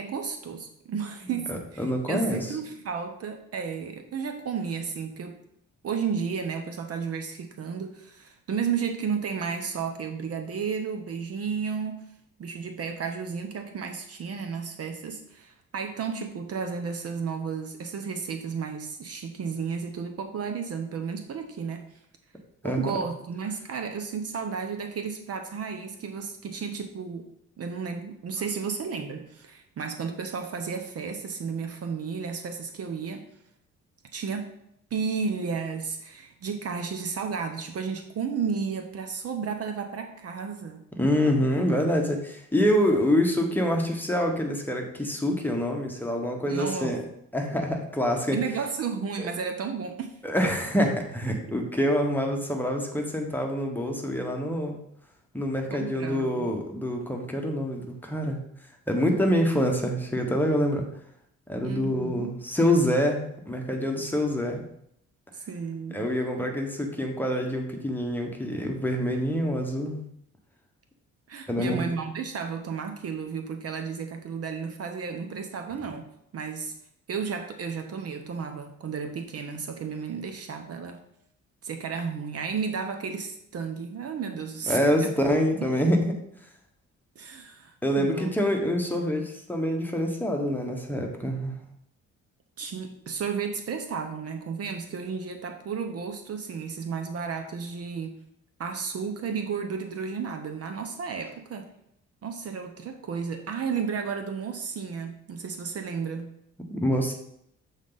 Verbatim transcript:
É gostoso, mas Eu, eu não eu sinto conheço. falta. É, eu já comi assim, porque eu- hoje em dia, né, o pessoal tá diversificando. Do mesmo jeito que não tem mais só que o brigadeiro, o beijinho, bicho de pé e o cajuzinho, que é o que mais tinha, né, nas festas. Aí estão, tipo, trazendo essas novas, essas receitas mais chiquezinhas e tudo e popularizando, pelo menos por aqui, né? Eu Aham. gosto, mas, cara, eu sinto saudade daqueles pratos raiz que você, que tinha, tipo, eu não lembro, não sei se você lembra, mas quando o pessoal fazia festa, assim, da minha família, as festas que eu ia, tinha pilhas de caixas de salgados. Tipo, a gente comia pra sobrar pra levar pra casa. Uhum, verdade. E o, o suquinho artificial, aqueles que era Kisuke o nome, sei lá, alguma coisa assim. Nossa, que Clássico. negócio ruim, mas ele é tão bom. O que eu arrumava, sobrava cinquenta centavos no bolso, eu ia lá no, no mercadinho Comprava. do, do. Como que era o nome do cara? É muito da minha infância, chega até legal lembrar. Era do Uhum. Seu Zé, o mercadinho do Seu Zé. Eu Sim. ia comprar aquele suquinho quadradinho pequenininho, que, o vermelhinho, o azul. Era Minha mãe muito. não deixava eu tomar aquilo, viu? Porque ela dizia que aquilo dali não fazia, não prestava, não. Mas eu já, to- eu já tomei, eu tomava quando era pequena, só que a minha mãe não deixava, ela dizia que era ruim. Aí me dava aqueles tangue. Ah, meu Deus do É, os céu. Tang também. Eu lembro que tinha Não. uns sorvetes também diferenciados, né, nessa época. Tinha, sorvetes prestavam, né? Convenhamos que hoje em dia tá puro gosto, assim, esses mais baratos de açúcar e gordura hidrogenada. Na nossa época, nossa, era outra coisa. Ah, eu lembrei agora do Mocinha. Não sei se você lembra.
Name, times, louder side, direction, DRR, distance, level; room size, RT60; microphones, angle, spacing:
voice 1, 0.0-5.4 5.8-12.1 12.4-21.8 22.6-27.3 27.6-33.2 34.1-34.5 34.9-40.8 46.5-47.0 47.5-47.6 48.3-50.1 51.5-51.6 55.7-56.5 61.6-62.3 65.3-66.1 71.3-76.1 76.3-76.7 77.1-81.0 81.6-85.1 85.6-85.7 87.2-88.3 92.6-98.2 98.6-101.7 102.2-106.3, right 6 dB, 55° right, 6 dB, 0.8 m, -33 dB
voice 2, 1.5-2.5 22.6-22.9 41.0-47.0 47.3-48.4 50.2-54.8 55.3-58.4 58.9-60.9 61.5-64.6 65.9-70.0 71.5-71.8 84.6-86.2 87.8-91.5 106.7-107.1, equal, 5° left, 2 dB, 1.2 m, -26 dB
7.3 x 4.0 x 4.0 m, 0.73 s
cardioid pair, 90°, 30 cm